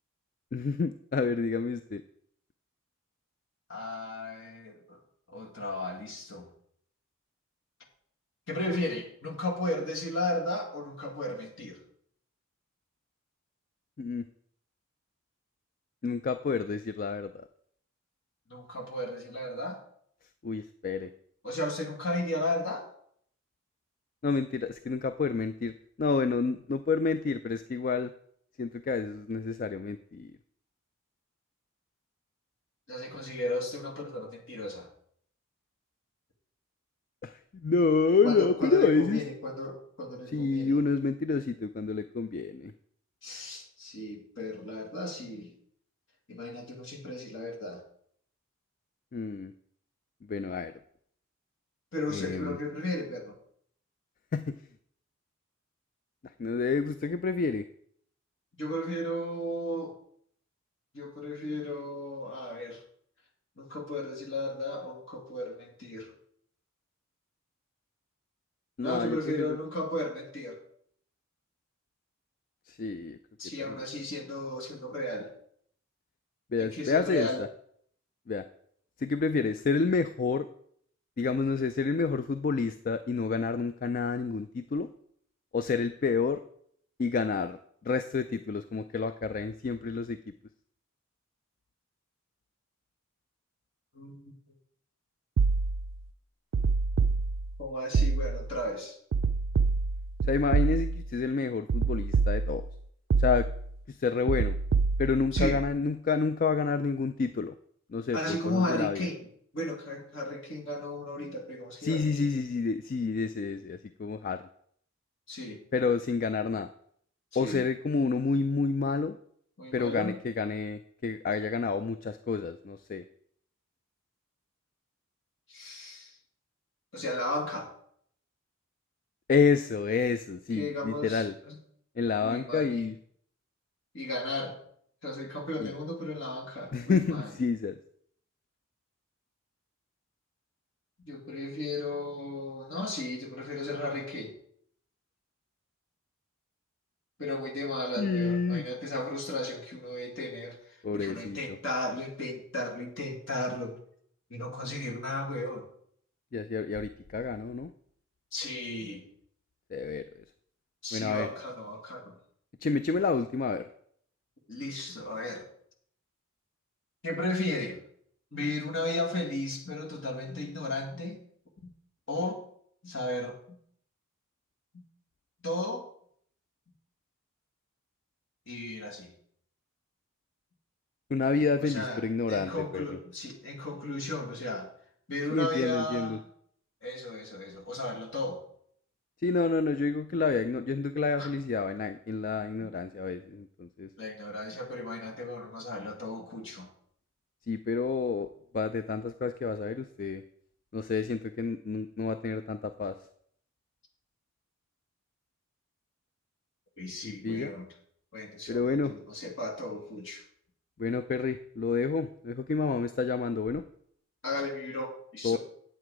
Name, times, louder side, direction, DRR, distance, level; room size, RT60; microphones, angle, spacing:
voice 1, 0.5-2.0 14.0-14.3 16.0-17.5 20.4-21.1 24.2-28.1 28.6-30.3 37.2-39.2 40.3-42.7 49.1-49.5 50.3-50.7 52.1-52.6 54.3-54.6 56.4-57.6 68.8-69.6 72.7-73.2 73.6-73.8 76.5-77.3 78.3-78.4 79.0-80.5 81.2-84.9 85.5-86.4 87.0-87.6 87.8-90.2 100.3-102.6 103.2-103.5 103.9-104.6 105.0-107.5 107.9-109.1 111.8-114.4 115.7-116.7 117.4-119.2 119.7-123.0 129.3-131.4 132.0-133.0 135.6-135.7 136.7-137.8 148.0-148.7 150.8-151.6 156.3-157.7 159.7-160.0 160.9-161.3 162.6-163.7 181.1-183.0 185.3-186.2 189.2-193.9 197.5-198.3 198.5-200.2 200.7-203.0 207.0-207.5 208.5-208.9 210.8-213.6 215.2-215.4, left 4 dB, 40° left, 11 dB, 0.3 m, -29 dB
voice 2, 3.7-5.0 5.3-6.5 8.5-11.8 18.5-19.8 21.4-22.9 32.9-34.9 38.2-40.8 43.2-45.5 46.3-47.8 51.9-53.3 58.6-59.9 60.9-62.8 63.6-66.1 68.8-70.6 73.4-75.3 76.6-77.4 93.9-94.4 97.6-99.0 105.3-105.6 108.1-109.2 109.5-112.1 115.3-115.6 117.4-117.6 119.6-120.2 125.5-126.1 126.9-127.7 130.5-131.5 132.2-132.9 133.9-134.6 135.0-137.3 141.0-144.3 147.2-150.6 150.9-153.7 154.3-155.6 158.3-159.0 160.8-162.2 164.5-165.4 167.0-167.8 168.3-171.2 171.6-171.7 172.1-172.4 172.8-173.4 174.7-174.8 175.4-175.8 178.5-179.1 181.6-182.0 182.3-184.7 185.1-186.2 186.8-188.4 191.2-191.3 194.0-196.7 206.8-207.7 208.1-210.2 214.2-215.4, left 1 dB, 60° left, 1 dB, 2.0 m, -35 dB
sound 1, 95.4-96.0 96.5-97.6 97.9-98.6 99.1-101.2 101.7-102.8 103.1-103.7 104.3-105.7, right 4 dB, 65° right, 0.4 m, -27 dB
9.0 x 7.8 x 4.8 m, 0.64 s
head